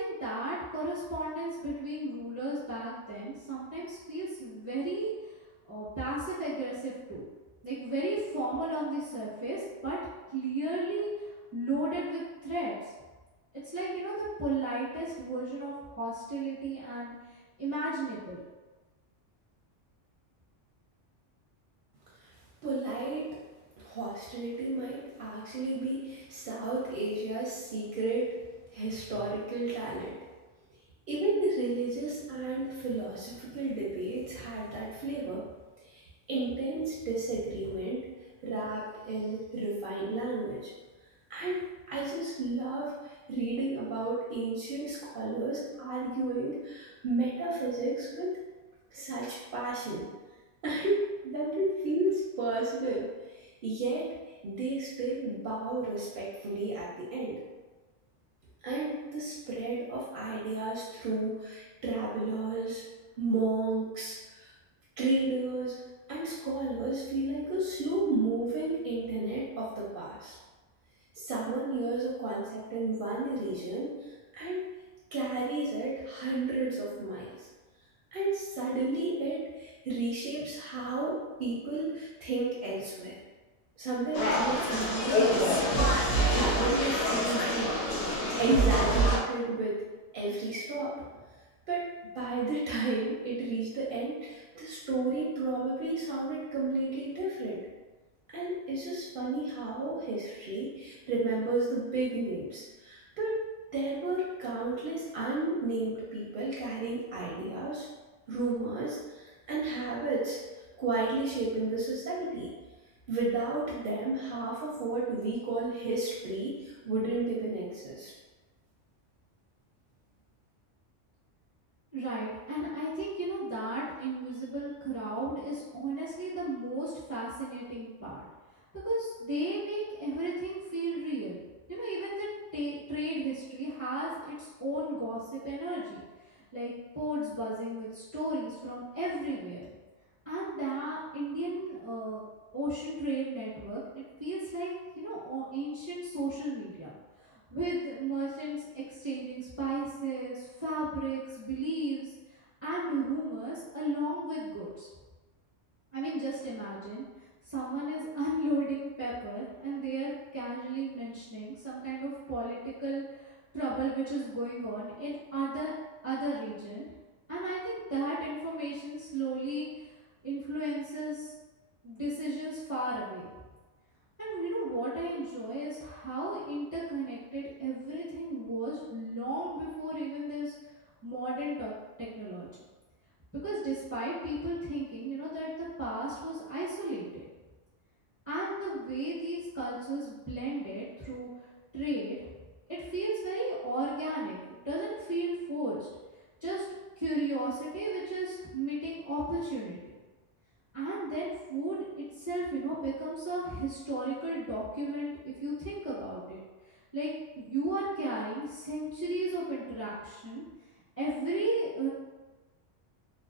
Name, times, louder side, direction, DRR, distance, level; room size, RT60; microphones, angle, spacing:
voice 1, 0.0-5.4 5.7-7.3 7.6-10.0 10.3-12.9 13.6-18.4 121.9-128.2 128.7-131.4 131.7-132.3 132.5-139.7 140.2-142.3 142.5-146.9 147.2-154.9 155.9-157.0 157.4-165.7 166.0-166.9 167.3-171.3 171.8-173.3 174.2-180.5 181.0-181.7 182.0-182.5 183.4-187.3 188.3-191.5 191.7-192.3 192.7-195.9 196.4-196.6 197.0-199.9 200.7-206.4 206.6-207.1 207.3-210.4 211.0-211.9, right 2 dB, 15° left, -12 dB, 0.6 m, -35 dB
voice 2, 22.6-23.4 23.8-28.3 28.7-30.1 31.1-35.5 35.9-38.0 38.4-40.7 41.3-41.6 41.9-48.4 48.9-50.1 50.6-54.1 54.4-57.4 58.6-62.8 63.2-64.5 65.0-65.7 66.1-70.4 71.1-74.6 75.1-77.5 78.1-83.2 83.8-87.7 88.4-89.8 90.1-91.0 91.7-91.9 92.1-97.6 98.3-103.4 103.7-107.9 108.3-110.4 110.8-112.5 113.1-118.1, right 2 dB, 60° right, -6 dB, 0.6 m, -32 dB
sound 1, 84.1-89.2, equal, 70° left, 0.8 m, -27 dB
2.4 x 2.2 x 2.4 m, 1.3 s
omnidirectional pair, 1.3 m